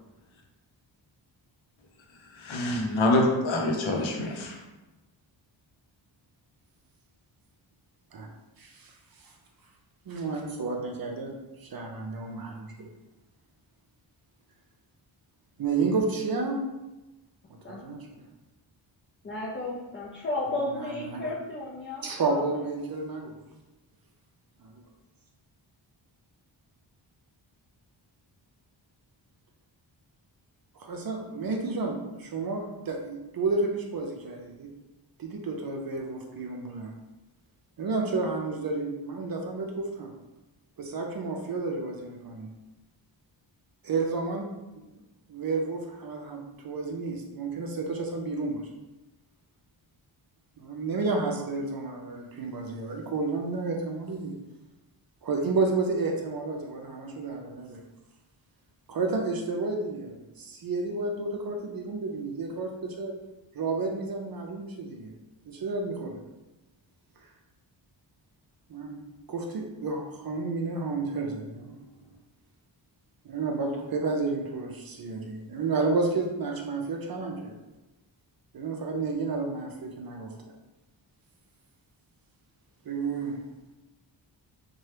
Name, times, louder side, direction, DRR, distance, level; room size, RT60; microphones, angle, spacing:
voice 1, 2.3-4.6, left 1 dB, 75° left, 0 dB, 0.7 m, -26 dB
voice 2, 8.6-9.3 10.1-12.9 15.6-16.6 17.7-18.1 20.8-21.3 22.0-23.3 24.6-24.8 30.8-34.7 35.2-36.9 37.8-40.1 40.8-42.5 43.8-44.5 44.7-44.9 45.3-48.6 50.6-54.3 55.2-57.8 58.9-63.1 63.5-65.1 65.5-66.2 68.7-69.0 69.3-71.7 73.2-77.5 78.5-80.5 82.9-83.4, right 3 dB, 50° right, 2 dB, 0.5 m, -31 dB
voice 3, 19.2-22.6, left 2 dB, 25° left, -4 dB, 0.4 m, -34 dB
2.8 x 2.2 x 3.2 m, 1.1 s
wide cardioid pair, 90°, 46 cm